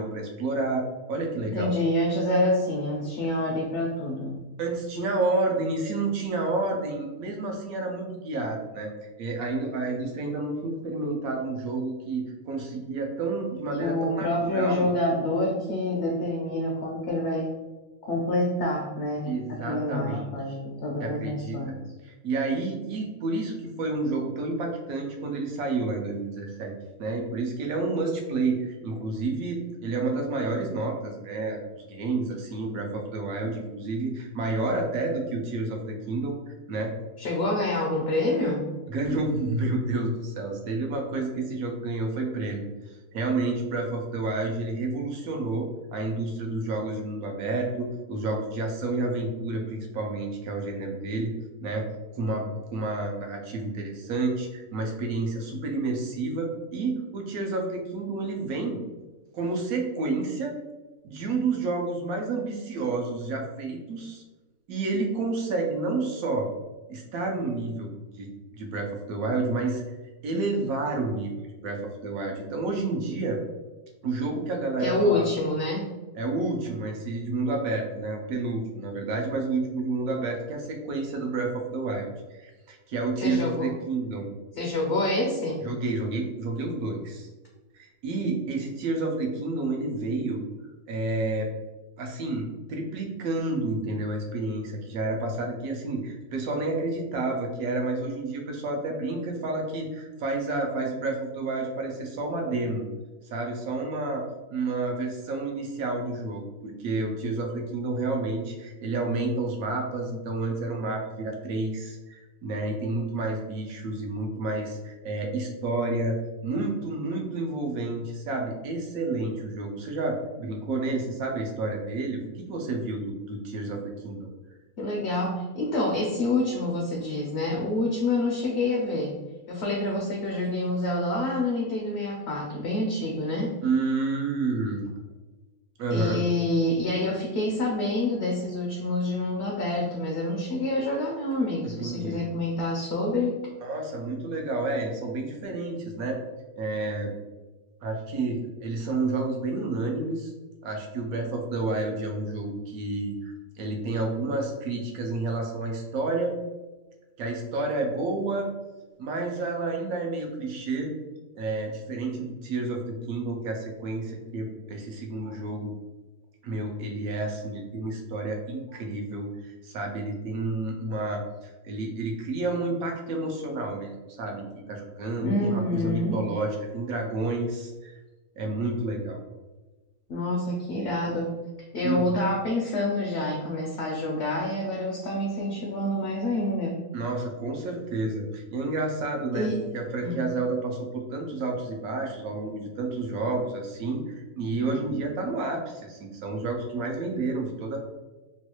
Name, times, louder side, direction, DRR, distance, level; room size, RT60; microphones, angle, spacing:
voice 1, 0.0-1.7 4.6-8.9 9.2-14.9 19.3-20.3 21.0-21.8 22.0-26.7 27.0-36.9 38.9-42.7 43.1-51.3 51.6-51.9 52.1-58.8 59.3-60.6 61.0-64.2 64.7-66.5 66.9-68.3 68.5-69.8 70.2-73.4 74.0-75.3 76.1-84.3 85.6-87.3 87.7-90.4 90.9-91.5 92.0-102.9 103.3-104.2 104.5-116.2 116.4-124.3 133.6-134.9 135.8-136.2 141.6-142.2 143.6-146.2 146.6-147.1 147.8-150.3 150.6-156.3 157.2-158.5 159.0-160.9 161.3-165.7 166.4-173.9 174.2-178.0 178.4-179.2 181.8-182.1 186.9-197.8, right 3 dB, 75° right, 2 dB, 1.0 m, -30 dB
voice 2, 1.4-4.4 13.8-17.5 18.0-21.7 37.2-38.7 74.8-75.8 83.2-83.7 84.6-85.6 124.8-129.1 129.5-133.5 135.9-143.4 175.2-176.2 180.1-181.3 181.7-186.8 189.3-189.6 190.0-190.2 194.9-195.0, left 1 dB, 65° left, -1 dB, 0.7 m, -27 dB
3.1 x 2.3 x 2.9 m, 1.2 s
omnidirectional pair, 1.6 m